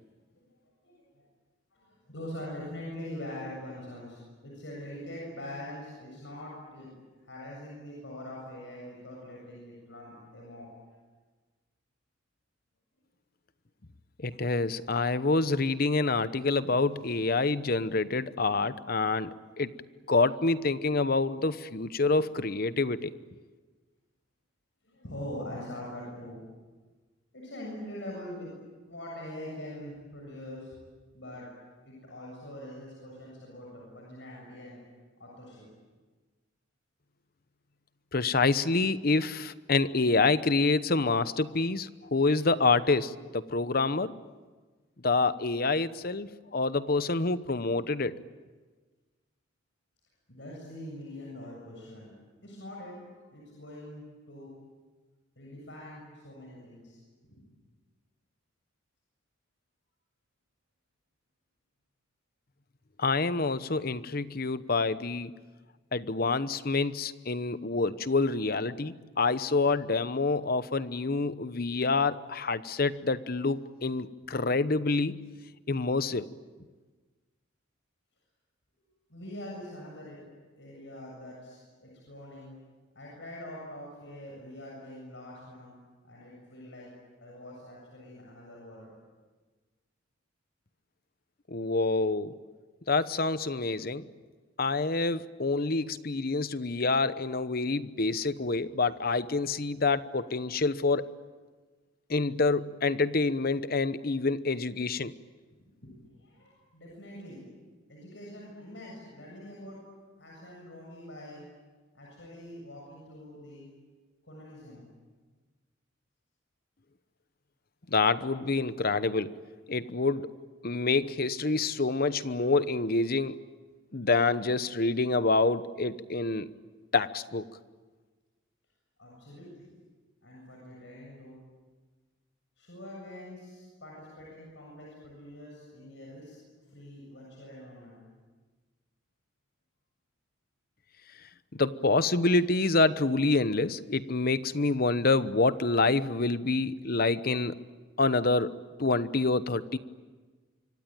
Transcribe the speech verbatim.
Those are definitely valid concerns. It's a delicate balance. It's not it harassing the power of A I without letting it run amok. It is. I was reading an article about A I generated art and it got me thinking about the future of creativity. Oh, I saw that too. It's incredible th- what A I can produce, but it also raises questions about originality and authorship. Precisely, if an A I creates a masterpiece, who is the artist? The programmer, the A I itself, or the person who promoted it? That's the million dollar question. It's not it. It's going to redefine so many things. I am also intrigued by the advancements in virtual reality. I saw a demo of a new V R headset that looked incredibly immersive. V R is another a- area that's exploding. I tried out of a V R game last month and it felt like I was actually in another world. Whoa, that sounds amazing. I have only experienced V R in a very basic way, but I can see that potential for inter entertainment and even education. Definitely. Education, imagine learning about Hassan Romi by actually walking through the Colonialism. That would be incredible. It would make history so much more engaging than just reading about it in textbook. Absolutely. And for the railroad, sure gains participating complex producers in a risk-free virtual environment. The possibilities are truly endless. It makes me wonder what life will be like in another twenty or thirty.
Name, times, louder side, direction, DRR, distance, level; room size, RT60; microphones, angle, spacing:
voice 1, 0.8-1.2 1.7-6.9 7.2-10.7 24.8-26.4 27.3-28.5 28.9-30.7 31.1-31.5 31.9-34.8 35.2-35.7 50.3-52.1 52.4-53.0 53.3-54.5 55.4-57.4 78.8-80.2 80.6-82.6 82.9-85.7 86.0-86.9 87.2-88.9 105.6-107.4 107.9-109.8 110.2-111.4 111.9-113.7 114.2-114.8 129.0-129.7 130.2-131.4 132.6-136.4 136.7-138.0, left 1 dB, 70° left, -2 dB, 7.5 m, -44 dB
voice 2, 14.2-19.7 20.1-23.1 38.1-44.1 45.0-48.1 63.0-65.3 65.9-75.2 75.7-76.2 91.5-92.3 92.9-94.0 94.6-101.1 102.1-105.1 117.9-119.3 119.7-120.3 120.6-123.4 123.9-126.5 126.9-127.5 141.6-147.5 148.0-148.5 148.8-149.8, left 3 dB, 50° left, 14 dB, 1.0 m, -27 dB
26.0 x 25.0 x 9.1 m, 1.4 s
head